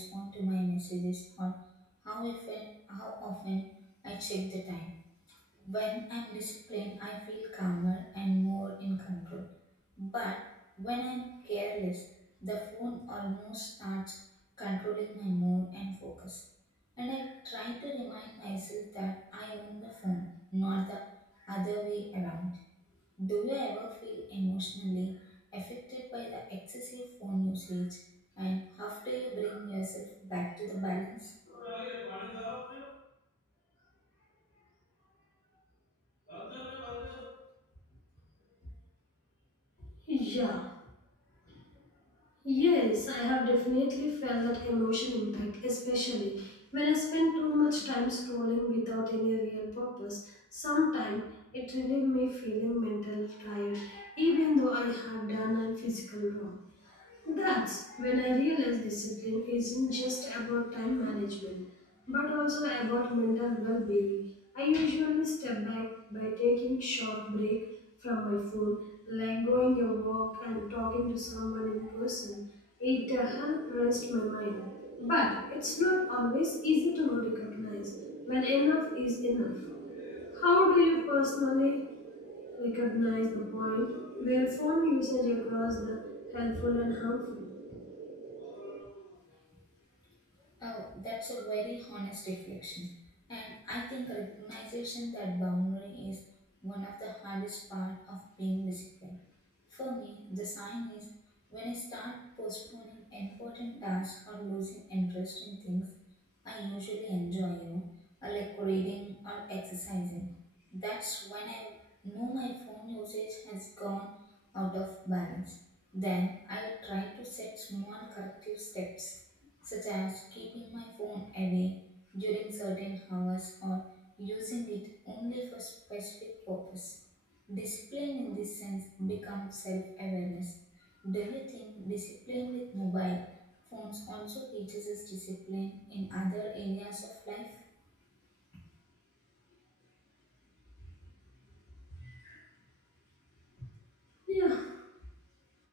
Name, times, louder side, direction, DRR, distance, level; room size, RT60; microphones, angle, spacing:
voice 1, 0.0-1.5 2.0-3.7 4.0-4.9 5.3-9.4 10.0-10.4 10.8-12.0 12.4-14.2 14.6-16.4 17.0-21.0 21.3-22.5 23.2-28.0 28.4-31.3 90.6-92.9 93.3-96.2 96.6-99.2 99.7-101.1 101.5-105.9 106.4-107.8 108.2-110.3 110.7-111.8 112.0-114.1 114.5-115.5 115.9-119.1 119.6-121.8 122.1-123.8 124.2-126.9 127.5-130.5 131.0-133.2 133.7-137.6, right 1 dB, 20° left, -10 dB, 0.8 m, -37 dB
voice 2, 31.5-32.9 36.3-37.4 40.1-40.6 42.4-50.2 50.5-51.2 51.5-56.5 57.0-61.5 62.1-64.2 64.5-65.8 66.1-67.5 68.0-68.7 69.1-72.4 72.8-74.6 75.0-77.9 78.2-81.8 82.6-85.9 86.3-87.5 88.4-89.0 142.2-142.3 144.3-144.7, left 2 dB, 35° left, -7 dB, 1.4 m, -31 dB
sound 1, 72.8-88.8, right 3 dB, 40° right, 0.3 m, -45 dB
3.7 x 2.3 x 2.3 m, 0.86 s
head